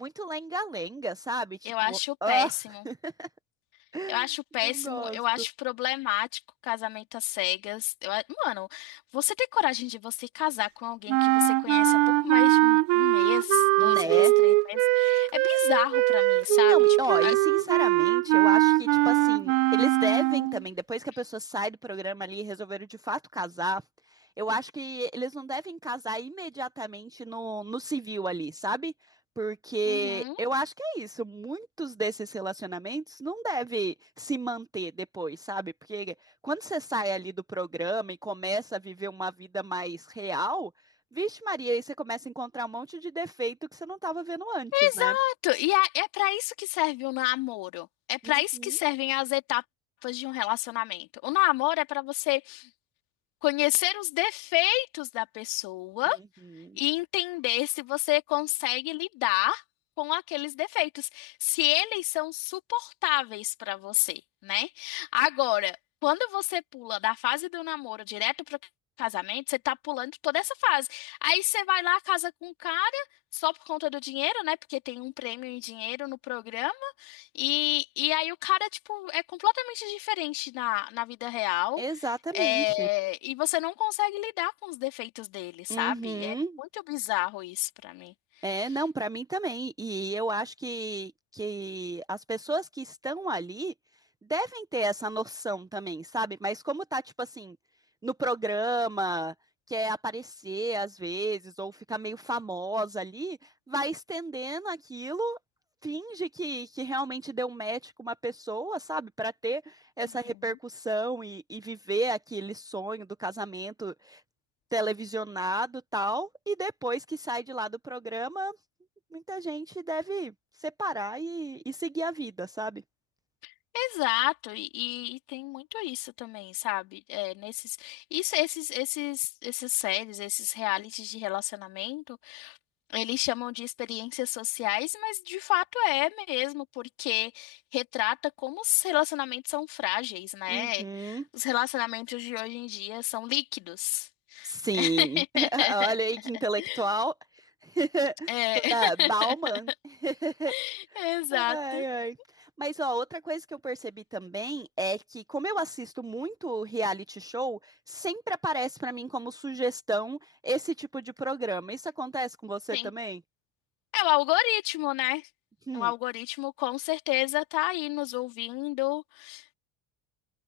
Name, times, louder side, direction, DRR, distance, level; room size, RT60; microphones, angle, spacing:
voice 1, 0.0-2.5 2.8-3.3 3.9-4.3 4.6-5.2 13.8-14.3 16.6-23.8 24.2-28.9 29.4-40.7 41.1-44.7 45.0-45.1 48.6-48.8 56.6-56.8 81.8-82.9 85.7-86.6 88.4-93.7 94.3-97.6 98.0-99.3 99.7-105.4 105.8-114.2 114.7-118.6 119.1-120.3 120.6-122.8 140.5-141.2 144.4-148.3 148.7-149.7 150.0-150.5 150.9-151.1 151.3-163.2 165.7-165.9, right 1 dB, 10° right, 0.4 m, -32 dB
voice 2, 1.7-2.5 4.1-16.7 17.1-17.3 29.9-30.4 44.7-49.6 50.0-52.7 53.4-56.2 56.8-59.6 60.0-65.8 66.0-68.6 69.0-73.1 73.3-81.8 82.3-88.1 123.4-132.6 132.9-145.9 146.6-146.8 148.3-149.3 150.5-151.8 162.7-162.9 163.9-165.3 165.7-169.5, left 23 dB, 75° left, 3.4 m, -29 dB
sound 1, 11.1-20.6, right 25 dB, 80° right, 0.7 m, -21 dB
open air
cardioid pair, 155°, 44 cm